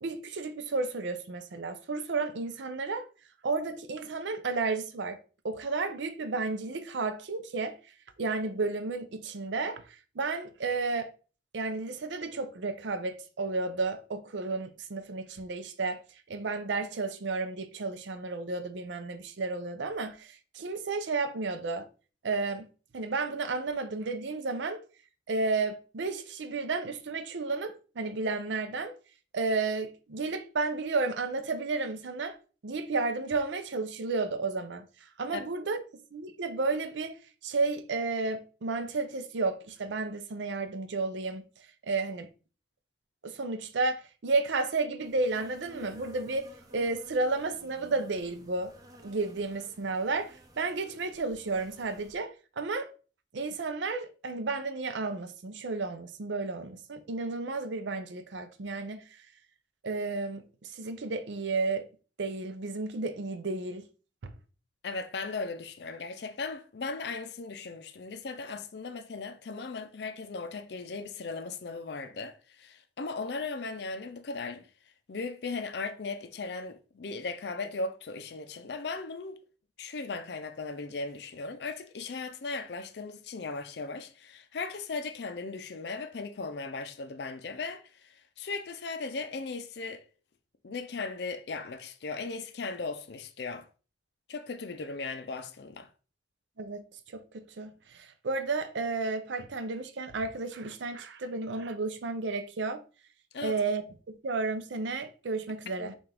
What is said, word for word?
Bir küçücük bir soru soruyorsun mesela. Soru soran insanlara oradaki insanların alerjisi var. O kadar büyük bir bencillik hakim ki yani bölümün içinde. Ben e, yani lisede de çok rekabet oluyordu okulun sınıfın içinde işte e, ben ders çalışmıyorum deyip çalışanlar oluyordu bilmem ne bir şeyler oluyordu ama kimse şey yapmıyordu. E, hani ben bunu anlamadım dediğim zaman e, beş kişi birden üstüme çullanıp hani bilenlerden e, gelip ben biliyorum anlatabilirim sana deyip yardımcı olmaya çalışılıyordu o zaman. Ama Evet. burada kesinlikle böyle bir şey e, mantalitesi yok. İşte ben de sana yardımcı olayım. E, hani sonuçta Y K S gibi değil anladın mı? Burada bir e, sıralama sınavı da değil bu girdiğimiz sınavlar. Ben geçmeye çalışıyorum sadece ama insanlar hani bende niye almasın, şöyle olmasın, böyle olmasın. İnanılmaz bir bencillik hakim. Yani e, sizinki de iyi değil, bizimki de iyi değil. Evet, ben de öyle düşünüyorum gerçekten. Ben de aynısını düşünmüştüm. Lisede aslında mesela tamamen herkesin ortak gireceği bir sıralama sınavı vardı. Ama ona rağmen yani bu kadar büyük bir hani art niyet içeren bir rekabet yoktu işin içinde. Ben bunun şu yüzden kaynaklanabileceğini düşünüyorum. Artık iş hayatına yaklaştığımız için yavaş yavaş herkes sadece kendini düşünmeye ve panik olmaya başladı bence ve sürekli sadece en iyisini kendi yapmak istiyor. En iyisi kendi olsun istiyor. Çok kötü bir durum yani bu aslında. Evet, çok kötü. Bu arada e, part-time demişken arkadaşım işten çıktı. Benim onunla buluşmam gerekiyor. Evet. E, Öpüyorum seni. Görüşmek üzere.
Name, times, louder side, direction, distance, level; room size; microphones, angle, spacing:
voice 1, 0.0-3.1 3.4-5.2 5.4-7.7 8.2-11.1 11.5-16.0 16.3-21.9 22.2-22.7 22.9-24.8 25.3-29.0 29.3-32.4 32.6-34.9 35.2-35.8 36.1-37.2 37.4-41.5 41.9-42.3 43.2-46.5 46.7-48.7 49.0-52.9 53.3-59.0 59.8-61.9 62.2-63.9 64.2-64.3 96.6-102.8 103.4-106.0, right 3 dB, 85° right, 0.5 m, -32 dB
Insect, 45.0-52.2, equal, 20° right, 0.6 m, -54 dB
voice 2, 64.8-74.7 75.1-79.4 79.8-90.0 90.6-93.7 94.3-95.9 103.3-103.6 105.8-105.9, left 4 dB, 65° left, 0.5 m, -37 dB
5.8 x 2.4 x 3.3 m
head